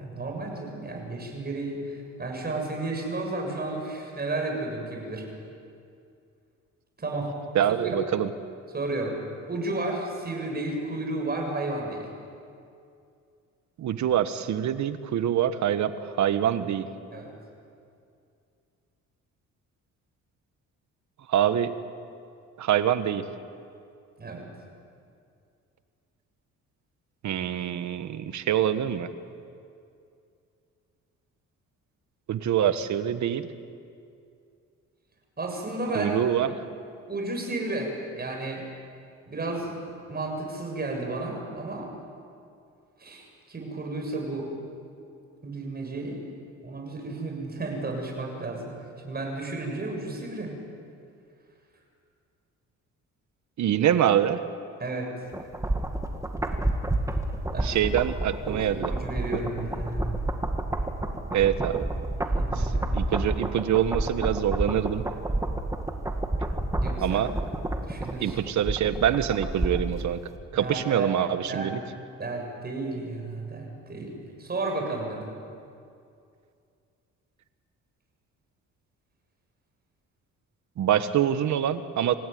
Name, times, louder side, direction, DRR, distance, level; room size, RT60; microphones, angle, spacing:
voice 1, 0.0-5.3 7.0-7.3 7.8-8.0 8.7-9.2 9.5-12.1 17.1-17.3 24.2-24.5 35.4-36.2 36.4-36.5 37.1-38.6 39.3-39.7 40.1-41.9 43.0-44.5 45.4-46.2 46.6-48.7 49.0-50.6 54.8-55.1 57.5-57.9 58.5-60.3 62.3-62.9 66.8-67.2 67.9-68.4 70.5-71.1 71.5-71.8 72.2-75.3, right 2 dB, 30° right, 1 dB, 7.3 m, -32 dB
voice 2, 7.5-8.3 13.8-16.9 21.3-21.7 22.6-23.3 27.2-29.1 32.3-33.5 35.9-36.5 53.6-54.4 57.6-58.9 61.3-61.9 62.6-65.0 67.0-67.3 68.2-70.2 70.5-71.8 80.8-82.1, right 10 dB, 70° right, 11 dB, 1.4 m, -25 dB
sound 1, 55.3-70.0 70.3-70.4, right 1 dB, 10° right, 2.4 m, -29 dB
27.0 x 17.0 x 9.5 m, 2.5 s
cardioid pair, 90°, 30 cm